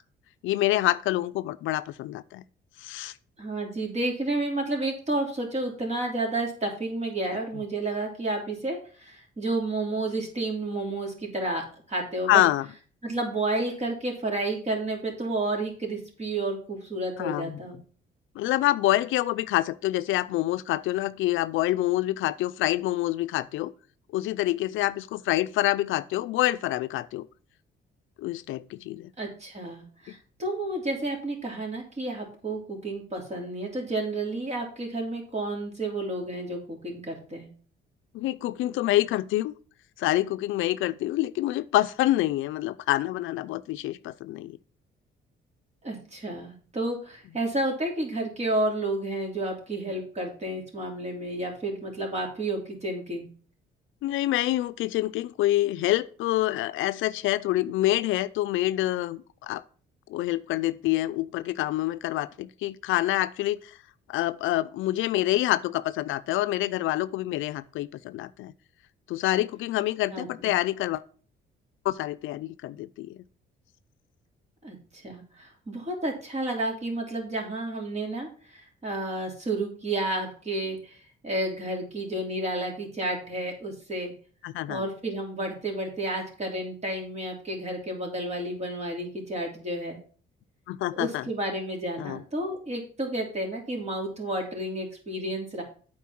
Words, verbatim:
ये मेरे हाथ का लोगों को ब बड़ा पसंद आता है। हाँ जी, देखने में मतलब एक तो आप सोचो उतना ज़्यादा स्टफिंग में गया है और मुझे लगा कि आप इसे जो मोमोज़ स्टीम्ड मोमोज़ की तरह खाते हो, बट हाँ, मतलब बॉयल करके फ्राई करने पे तो वो और ही क्रिस्पी और खूबसूरत हो हाँ। जाता हो। मतलब आप बॉयल किया हुआ भी खा सकते हो, जैसे आप मोमोज़ खाते हो ना कि आप बॉइल्ड मोमोज़ भी खाते हो, फ्राइड मोमोज़ भी खाते हो। उसी तरीके से आप इसको फ्राइड फरा भी खाते हो, बॉइल्ड फरा भी खाते हो। तो इस टाइप की चीज़ है। अच्छा, तो जैसे आपने कहा ना कि आपको कुकिंग पसंद नहीं है, तो जनरली आपके घर में कौन से वो लोग हैं जो कुकिंग करते हैं? नहीं, कुकिंग तो मैं ही करती हूँ, सारी कुकिंग मैं ही करती हूँ, लेकिन मुझे पसंद नहीं है, मतलब खाना बनाना बहुत विशेष पसंद नहीं है। अच्छा, तो ऐसा होता है कि घर के और लोग हैं जो आपकी हेल्प करते हैं इस मामले में, या फिर मतलब आप ही हो किचन किंग? नहीं, मैं ही हूँ किचन किंग, कोई हेल्प अ, एज़ सच है, थोड़ी मेड है, तो मेड आपको हेल्प कर देती है, ऊपर के कामों में करवाती है, क्योंकि खाना एक्चुअली अ अ, मुझे मेरे ही हाथों का पसंद आता है और मेरे घरवालों को भी मेरे हाथ का ही पसंद आता है। तो सारी कुकिंग हम ही करते हाँ हैं, पर जी। तैयारी करवा वो सारी तैयारी ही कर देती है। अच्छा, बहुत अच्छा लगा कि मतलब जहाँ हमने ना अ, शुरू किया आपके अ, घर की जो निराला की चाट है उससे, हाँ, हाँ, हाँ। और फिर हम बढ़ते-बढ़ते आज करंट टाइम में आपके घर के बगल वाली बनवारी की चाट जो है, उसके बारे में जाना। हाँ, तो एक तो कहते हैं ना कि माउथ वाटरिंग एक्सपीरियंस रहा।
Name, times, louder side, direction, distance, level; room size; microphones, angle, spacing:
voice 1, 0.4-2.4 2.8-3.1 12.3-12.7 17.2-17.6 18.4-23.7 24.1-27.3 28.2-29.1 30.1-30.2 38.1-39.5 40.0-44.6 54.0-59.6 60.1-63.8 64.1-68.5 69.1-71.0 71.8-73.2 84.4-84.8 90.7-91.3 92.0-92.2, left 15 dB, 85° left, 0.5 m, -27 dB
voice 2, 3.4-12.4 13.0-17.8 29.2-37.5 45.8-53.3 70.1-70.5 74.6-81.0 81.2-84.1 84.7-90.0 90.9-95.6, right 2 dB, 35° right, 3.1 m, -31 dB
8.3 x 4.6 x 5.9 m
cardioid pair, 90°, 20 cm